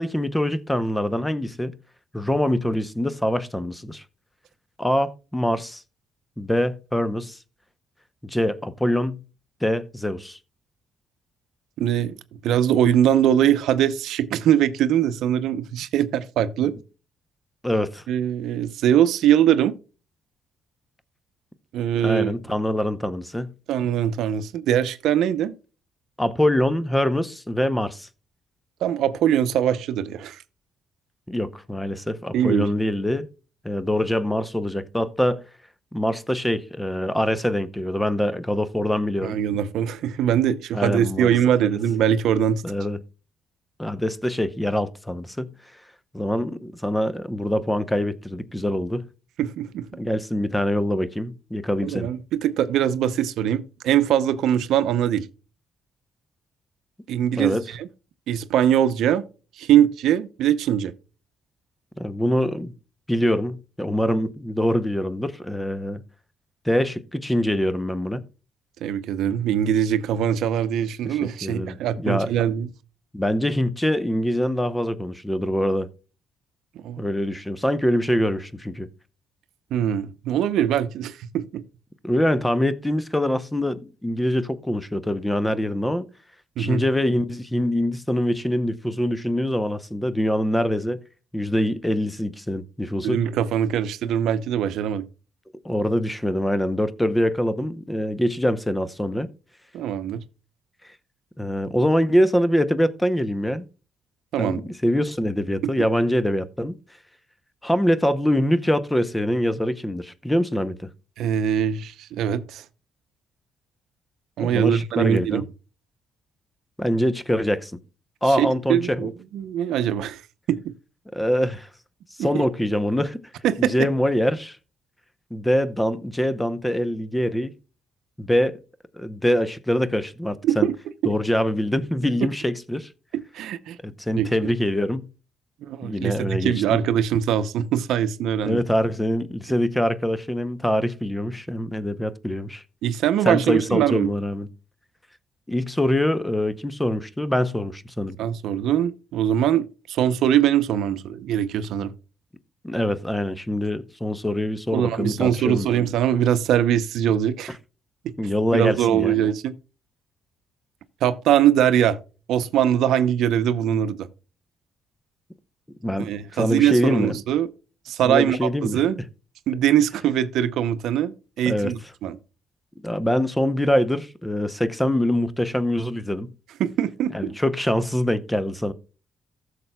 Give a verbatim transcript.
Peki mitolojik tanrılardan hangisi Roma mitolojisinde savaş tanrısıdır? A. Mars, B. Hermes, C. Apollon, D. Zeus. Şimdi biraz da oyundan dolayı Hades şıkkını bekledim de sanırım şeyler farklı. Evet. Ee, Zeus Yıldırım. Ee, Aynen tanrıların tanrısı. Tanrıların tanrısı. Diğer şıklar neydi? Apollon, Hermes ve Mars. Tam Apollon savaşçıdır ya. Yok maalesef Apollon değildi. Ee, doğru cevap Mars olacaktı. Hatta Mars'ta şey e, Ares'e denk geliyordu. Ben de God of War'dan biliyorum. Ha, God of War. Ben de şu Aynen, Hades diye oyun var ya dedim. Belki oradan tutar. Evet. Hades de şey yeraltı tanrısı. O zaman sana burada puan kaybettirdik. Güzel oldu. Gelsin bir tane yolla bakayım. Yakalayayım seni. Bir tık da biraz basit sorayım. En fazla konuşulan ana dil. İngilizce, Evet. İspanyolca, Hintçe, bir de Çince. Bunu biliyorum. Ya umarım doğru biliyorumdur. Ee, D şıkkı Çince diyorum ben buna. Tebrik ederim. İngilizce kafanı çalar diye düşündüm de Teşekkür şey ederim. aklıma Ya şeyler değil. bence Hintçe İngilizceden daha fazla konuşuluyordur bu arada. Öyle düşünüyorum. Sanki öyle bir şey görmüştüm çünkü. Hmm, olabilir belki de. Öyle yani tahmin ettiğimiz kadar aslında İngilizce çok konuşuyor tabii dünyanın her yerinde ama Hı hı. Çince ve Hindis- Hin- Hindistan'ın ve Çin'in nüfusunu düşündüğün zaman aslında dünyanın neredeyse yüzde ellisi ikisinin nüfusu. Dedim bir kafanı karıştırırım belki de başaramadık. Orada düşmedim aynen. Dört dörde yakaladım. Ee, geçeceğim seni az sonra. Tamamdır. Ee, o zaman yine sana bir edebiyattan geleyim ya. Tamam. Sen seviyorsun edebiyatı, yabancı edebiyattan. Hamlet adlı ünlü tiyatro eserinin yazarı kimdir? Biliyor musun Hamlet'i? Ee, evet. O Ama zaman yazarından şıklar emin geliyor. değilim. Bence çıkaracaksın. A. Anton Shakespeare Çehov. mi acaba? Ee, son okuyacağım onu. C. Molière. D. Dan C. Dante Alighieri. B. D. Şıkları da karıştırdım artık. Sen doğru cevabı bildin. William Shakespeare. Evet, seni Peki. tebrik ediyorum. Yine öne Lisedeki geçtin. arkadaşım sağ olsun sayesinde öğrendim. Evet harbi senin lisedeki arkadaşın hem tarih biliyormuş hem edebiyat biliyormuş. İlk sen mi Sen başlamıştın sayısalcı ben mi? olmana rağmen. İlk soruyu e, kim sormuştu? Ben sormuştum sanırım. Sen sordun. O zaman son soruyu benim sormam sor- gerekiyor sanırım. Evet aynen. Şimdi son soruyu bir sor O zaman bir bakalım son soru tartışalım sorayım üzerine. sana ama biraz serbestsizce olacak. Yolla Biraz zor gelsin ya. olacağı için. Kaptanı Derya Osmanlı'da hangi görevde bulunurdu? Ben Ee, sana bir Hazine şey diyeyim mi? sorumlusu, saray Sana bir şey diyeyim mi? muhafızı, deniz kuvvetleri komutanı, eğitim Evet. danışmanı. Ya ben son bir aydır e, seksen bölüm Muhteşem Yüzyıl izledim. Yani çok şanssız denk geldi sana.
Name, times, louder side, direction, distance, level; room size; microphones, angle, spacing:
voice 1, 0.0-1.8 2.1-4.0 4.8-5.8 6.4-7.4 8.2-9.2 9.6-10.4 17.6-18.0 22.0-23.5 26.2-28.1 31.3-33.3 33.6-35.4 35.9-39.4 40.7-41.3 41.6-41.7 42.6-43.0 43.8-45.5 46.1-49.1 50.0-52.1 57.4-57.6 62.0-62.7 63.1-66.0 66.6-68.2 71.0-72.3 73.1-75.9 77.0-78.9 82.0-86.1 86.6-91.0 91.3-93.2 95.6-99.3 101.4-103.7 104.4-106.8 107.6-110.9 114.4-115.4 116.8-117.7 118.2-119.1 121.1-121.7 122.2-123.2 123.6-124.6 125.3-127.5 128.2-128.6 128.9-130.7 131.0-132.9 133.8-135.1 135.8-136.8 138.5-142.6 143.3-144.5 145.5-148.2 152.6-155.7 158.2-159.2 165.8-166.1 166.4-167.1 168.0-168.8 171.4-171.7 172.8-176.3 177.1-178.7, equal, 10° left, 0.7 m, -24 dB
voice 2, 11.8-12.2 12.4-16.7 18.1-19.8 21.7-22.3 23.7-25.5 28.8-30.4 32.3-32.7 39.2-42.6 49.4-49.9 51.8-55.3 57.1-57.9 58.3-59.2 59.6-60.9 68.8-72.7 76.8-77.0 79.7-81.6 86.6-86.8 93.0-95.0 99.7-100.2 104.3-104.6 105.6-105.7 111.2-112.6 114.4-115.4 118.3-120.2 120.5-120.7 122.3-122.4 123.4-123.7 130.4-130.7 131.0-131.1 133.1-133.8 134.2-134.3 135.6-138.6 142.8-144.1 148.2-151.9 154.7-157.5 158.5-159.5 161.0-162.0 162.3-164.1 166.0-167.5 167.9-169.0 169.5-172.2 176.6-177.1, right 10 dB, 80° right, 0.6 m, -22 dB
15.0 x 6.6 x 2.2 m
cardioid pair, 90°, 0 cm